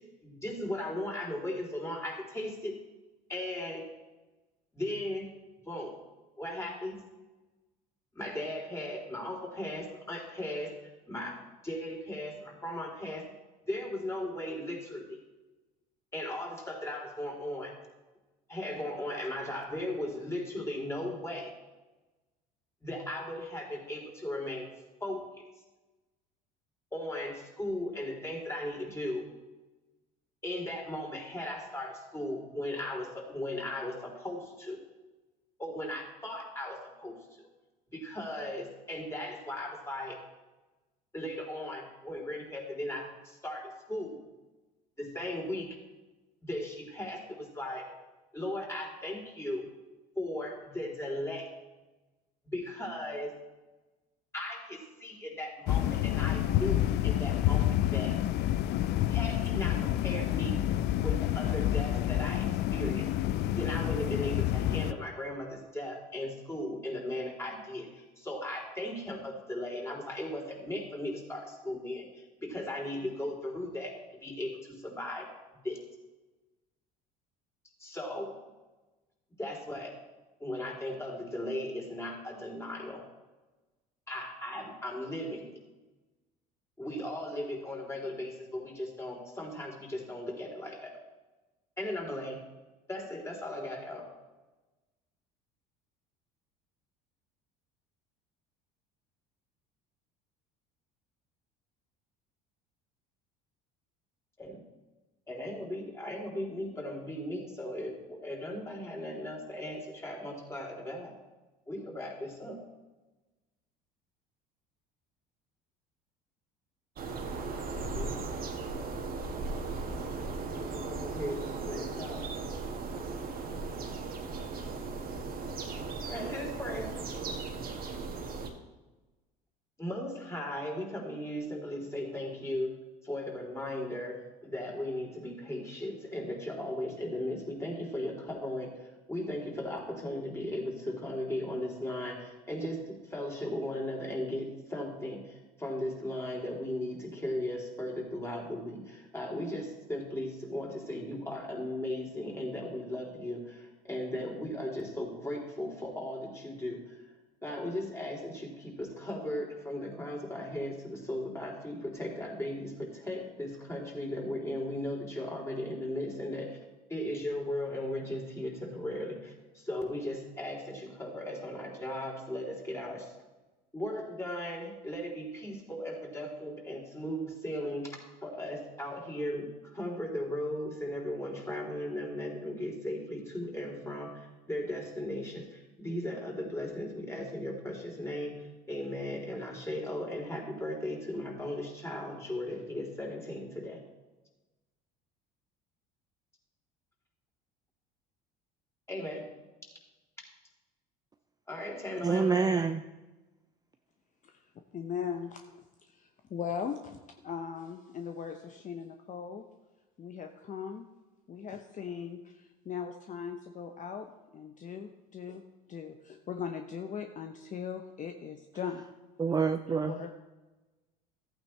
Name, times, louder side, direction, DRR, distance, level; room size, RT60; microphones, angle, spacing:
voice 1, 0.2-2.8 3.3-3.8 4.7-5.3 5.7-5.9 6.4-7.0 8.1-10.7 11.1-11.4 11.6-13.2 13.7-15.2 16.1-17.7 18.5-21.5 22.8-24.7 25.0-25.2 26.9-29.3 30.4-34.8 35.6-37.5 37.9-40.2 41.1-44.2 45.0-45.7 46.4-47.9 48.3-49.7 50.2-51.5 52.4-53.3 54.3-58.2 59.1-60.6 61.0-63.1 63.6-73.9 74.2-75.3 75.6-75.8 77.8-78.3 79.4-80.0 80.4-83.0 84.1-85.5 86.8-90.9 91.8-92.4 92.9-94.1 104.4-104.6 105.3-111.2 111.7-112.6 117.9-118.2 120.5-122.2 126.0-126.9 129.8-132.8 133.0-157.0 157.4-166.6 166.9-173.1 173.7-193.8 198.9-199.3 201.5-202.4, left 1 dB, 10° left, 0 dB, 3.7 m, -37 dB
sound 1, 55.7-64.9, left 13 dB, 55° left, 0.5 m, -28 dB
sound 2, 117.0-128.5, right 3 dB, 45° right, 1.9 m, -37 dB
voice 2, 202.0-202.8 219.2-220.1, right 5 dB, 20° right, 8 dB, 0.5 m, -27 dB
voice 3, 204.2-209.5 210.0-210.9 211.3-215.4 215.7-218.9 219.8-220.1, left 7 dB, 35° left, 6 dB, 0.9 m, -39 dB
14.5 x 9.1 x 3.3 m, 1.1 s
hypercardioid pair, 75°, 21 cm